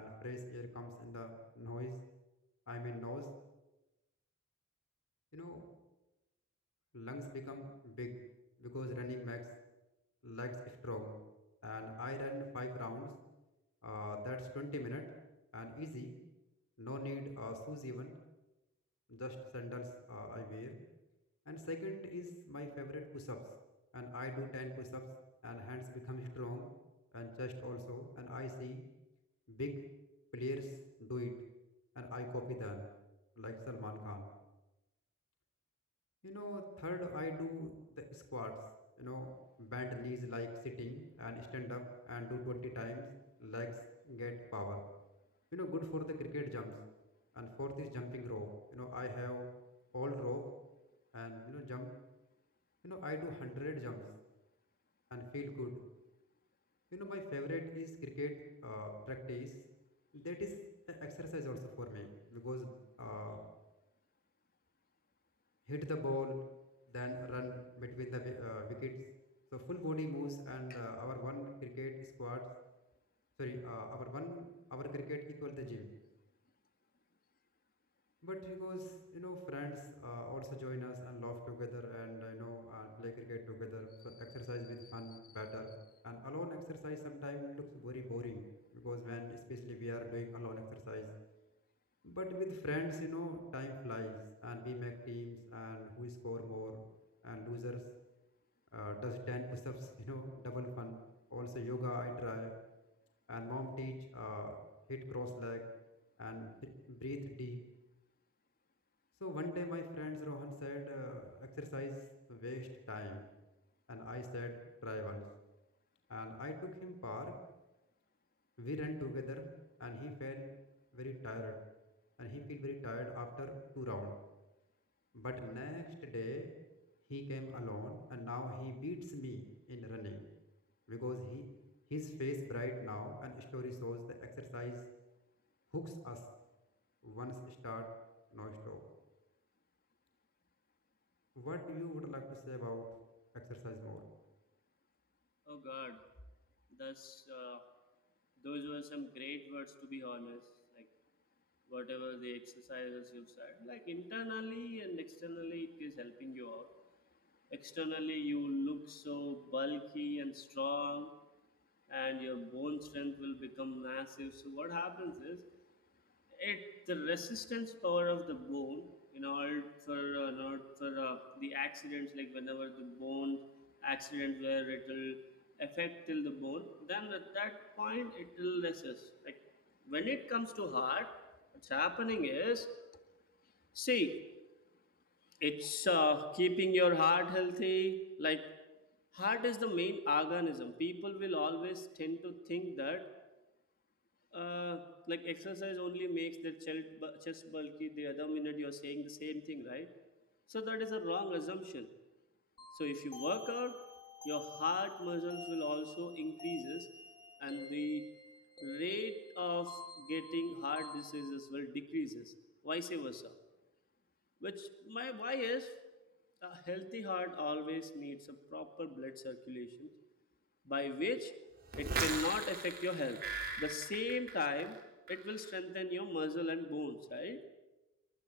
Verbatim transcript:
fresh air comes in the noise I mean nose, you know, lungs become big because running makes legs strong. And I ran five rounds, uh, that's twenty minutes, and easy, no need uh, shoes even, just sandals uh, I wear. And second is my favorite push-ups, and I do ten push-ups and hands become strong, and chest also, and I see big players do it and I copy them like Salman Khan. You know, third, I do the squats, you know, bend knees like sitting and stand up and do twenty times, legs get power. You know, good for the cricket jumps. And fourth is jumping rope. You know, I have all rope and, you know, jump. You know, I do one hundred jumps and feel good. You know, my favorite is cricket uh, practice. That is a exercise also for me because uh, hit the ball, then run between the uh, wickets. So full body moves, and uh, our one cricket squad, sorry, uh, our one our cricket equal the gym. But because you know friends uh, also join us and laugh together and you know uh, play cricket together. So exercise with fun better. And alone exercise sometimes looks very boring because when especially we are doing alone exercise, but with friends, you know, time flies and we make teams and who score more and losers uh, does ten push-ups, you know, double fun. Also yoga I try and mom teach uh, hit cross leg and br- breathe deep. So one day my friends Rohan said uh, exercise waste time, and I said try once. And I took him park. We ran together, and he felt very tired, and he feel very tired after two rounds. But next day he came alone, and now he beats me in running because he his face bright now, and story shows the exercise hooks us once start no stop. What you would like to say about exercise more? Oh God, that's uh, those were some great words to be honest. Like whatever the exercises you said, like internally and externally, it is helping you out. Externally, you look so bulky and strong, and your bone strength will become massive. So what happens is it the resistance power of the bone in order for uh, not for uh, the accidents, like whenever the bone accident where it will affect till the bone, then at that point it will resist. Like when it comes to heart, what's happening is, see, it's uh, keeping your heart healthy. Like heart is the main organism. People will always tend to think that uh, like exercise only makes the chest, bu- chest bulky. The other minute you're saying the same thing, right? So that is a wrong assumption. So if you work out, your heart muscles will also increases, and the rate of getting heart diseases will decreases. Vice versa. Which my why is a healthy heart always needs a proper blood circulation by which it cannot affect your health. The same time, it will strengthen your muscle and bones, right?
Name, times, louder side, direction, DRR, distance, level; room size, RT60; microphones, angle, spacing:
voice 1, 0.0-2.0 2.7-3.3 5.3-5.6 6.9-8.1 8.6-9.4 10.2-11.2 11.6-13.1 13.8-15.0 15.5-16.1 16.8-18.2 19.1-20.8 21.4-23.4 23.9-25.0 25.4-26.7 27.1-28.8 29.5-29.8 30.3-31.3 31.9-32.8 33.4-34.3 36.2-38.5 39.0-39.3 39.6-43.1 43.4-43.8 44.0-44.8 45.5-46.7 47.3-49.5 49.9-50.4 51.1-51.9 52.8-54.1 55.1-55.7 56.9-58.3 58.6-59.6 60.1-60.6 60.9-63.5 65.7-66.4 66.9-68.9 69.5-72.4 73.4-75.9 78.2-85.8 86.0-91.1 92.0-96.8 97.2-97.8 98.7-101.0 101.3-102.6 103.3-104.6 104.9-105.6 106.2-106.6 106.9-107.6 109.2-112.0 112.3-113.3 113.9-115.2 116.1-117.3 118.6-119.5 119.8-120.5 120.9-121.6 122.2-124.2 125.1-126.5 127.1-130.2 130.9-131.5 131.9-134.8 135.7-136.2 137.0-137.9 138.3-138.8 141.3-142.8 143.5-144.0, left 1 dB, 85° left, 7 dB, 3.3 m, -43 dB
voice 2, 145.5-146.0 146.8-147.6 148.4-150.4 150.8-150.9 151.7-152.4 152.7-156.7 157.5-161.1 161.9-165.4 166.3-168.9 169.1-173.4 173.8-175.2 175.6-179.3 179.9-181.1 181.6-182.7 183.7-184.2 185.4-188.4 189.1-193.0 194.3-199.9 200.5-201.9 202.8-203.8 204.2-206.9 207.4-208.0 208.6-212.3 212.6-213.3 214.4-215.7 216.4-219.9 220.7-221.3 221.8-223.2 223.6-224.8 225.1-227.4, left 2 dB, 40° left, 8 dB, 2.3 m, -38 dB
sound 1, 202.6-211.3, left 3 dB, 20° left, 4.2 m, -51 dB
sound 2, 221.7-224.8 225.1-225.5, right 4 dB, 45° right, 4.2 m, -39 dB
28.5 x 24.5 x 8.6 m, 1.0 s
head